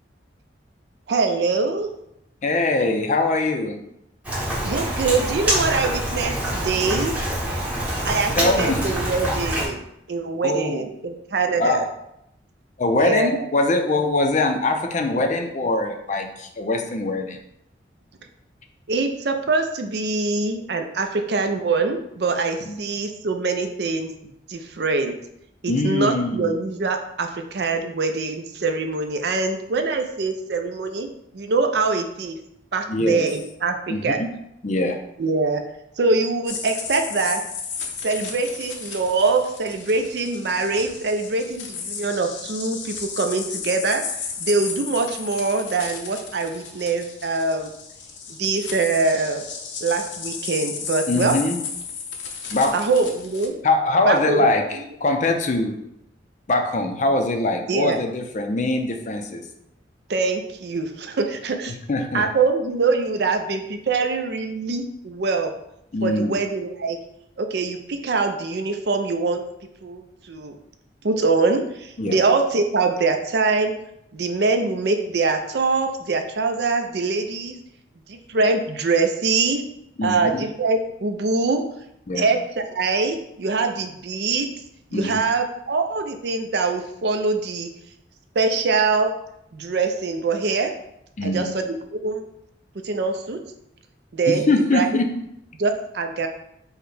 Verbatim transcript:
Hello? Hey, how are you? I'm good. Do you know what I witnessed today? I Tell attended a me. wedding. A wedding Oh, in Canada. wow. A wedding? Was it wa- was it an African wedding or like a Western wedding? It's supposed to be an African one, but I see so many things different. It's not your Mm. usual African wedding ceremony. And when I say ceremony, you know how it is back there in Yes. Africa. Mm-hmm. Yeah. Yeah. So you would expect that celebrating love, celebrating marriage, celebrating the union of two people coming together, they will do much more than what I witnessed um, this uh, last weekend. But well, Mm-hmm. I But hope, you know, how how was back it home, like compared to back home? How was it like? What was yeah. the different main differences? Thank you. At home, you know, you would have been preparing really well for the Mm. wedding. Like, okay, you pick out the uniform you want people to put on. They Yeah. all take out their time. The men will make their tops, their trousers, the ladies, different dresses, uh, Mm-hmm. different boo, Yeah. hair tie. You have the beads. You Mm-hmm. have all the things that will follow the special dressing. But here, I just saw the groom putting on suits. Then the bride Mm-hmm. just aga.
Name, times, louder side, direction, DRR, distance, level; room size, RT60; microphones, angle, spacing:
voice 1, 1.1-1.9 4.6-7.2 8.0-9.8 10.1-11.8 13.0-13.4 18.9-24.1 24.5-25.2 25.6-32.4 32.7-34.2 35.2-35.6 36.0-37.4 38.0-44.1 44.4-47.7 48.3-49.4 49.8-51.4 52.7-53.6 54.1-54.5 57.7-58.0 60.1-61.7 62.1-65.5 66.0-67.0 67.4-69.4 69.8-70.5 71.0-73.7 74.1-77.6 78.1-79.6 80.0-81.6 82.2-84.5 84.9-87.7 88.4-89.1 89.5-90.7 91.2-92.2 92.8-93.4 94.1-94.4 94.7-95.0 95.6-96.3, right 3 dB, 60° right, 6 dB, 0.5 m, -23 dB
voice 2, 2.4-3.8 8.4-8.9 10.4-10.8 11.5-11.9 12.8-17.4 22.7-22.8 25.7-26.5 32.9-33.3 33.9-34.3 34.6-35.0 51.1-51.6 52.5-52.8 53.6-55.8 56.5-59.4 61.7-62.3 65.9-66.3 72.0-72.2 80.0-80.2 82.1-82.2 84.9-85.1 91.2-91.5 94.3-95.0, left 2 dB, 40° left, 5 dB, 0.4 m, -22 dB
Rain, 4.2-9.7, right 1 dB, 10° right, 0.9 m, -25 dB
sound 1, 36.4-53.5, left 6 dB, 85° left, 0.7 m, -34 dB
4.7 x 2.1 x 4.8 m, 0.79 s
head